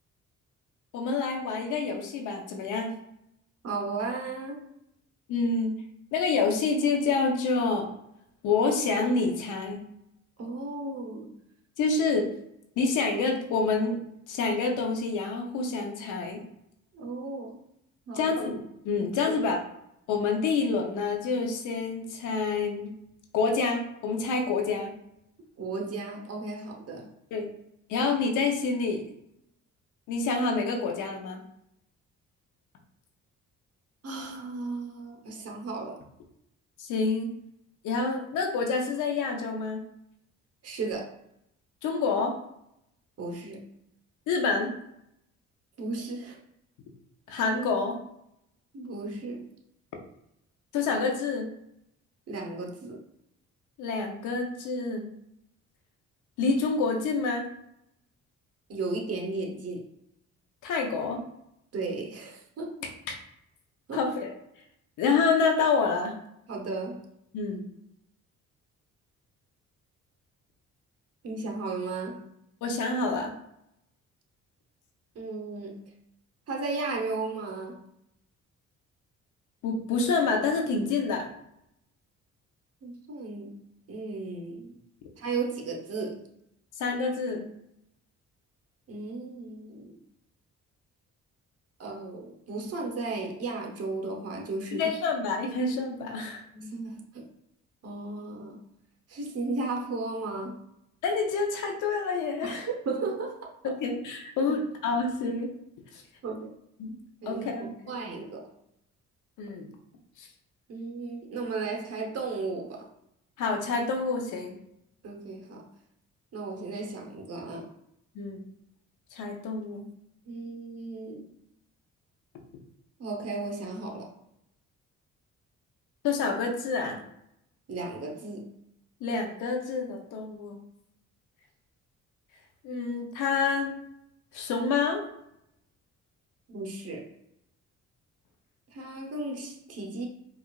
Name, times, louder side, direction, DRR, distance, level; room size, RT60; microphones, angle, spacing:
voice 1, 0.9-2.9 5.3-5.7 6.1-7.9 8.4-9.8 11.8-12.3 12.8-14.0 14.3-16.4 18.1-19.6 20.1-22.9 23.3-24.9 27.3-27.5 27.9-29.0 30.1-31.4 36.8-37.3 37.8-39.8 41.8-42.4 44.3-44.7 47.3-48.0 50.7-51.5 53.8-55.1 56.4-57.4 60.6-61.2 63.1-63.2 63.9-64.3 65.0-66.1 67.3-67.6 72.6-73.3 79.6-81.3 86.8-87.5 94.7-96.4 101.0-102.7 103.6-105.5 105.9-106.0 106.8-106.9 107.3-107.7 109.4-109.7 110.2-110.3 113.4-114.6 118.1-118.4 119.1-119.8 126.0-127.0 129.0-130.6 132.6-133.7 134.3-135.0, left 4 dB, 90° left, 3 dB, 0.8 m, -27 dB
voice 2, 3.6-4.7 10.4-11.4 16.9-17.5 18.1-18.3 19.0-19.3 25.6-27.1 34.0-36.0 40.6-41.1 43.2-43.6 45.8-46.4 48.7-49.5 52.3-53.0 58.7-59.8 61.7-62.9 63.9-64.0 66.5-67.0 71.2-72.2 75.1-75.8 76.5-77.8 82.8-83.6 83.9-84.8 85.2-86.2 88.9-90.0 91.8-94.9 96.5-97.3 97.8-98.6 99.1-100.6 102.4-103.7 106.2-106.5 107.2-108.5 110.7-112.9 115.0-115.7 116.3-117.7 120.3-121.3 123.0-124.1 127.7-128.5 136.5-137.1 138.7-140.1, right 3 dB, 55° right, 1 dB, 1.0 m, -35 dB
4.8 x 2.4 x 2.4 m, 0.79 s
cardioid pair, 90°, 30 cm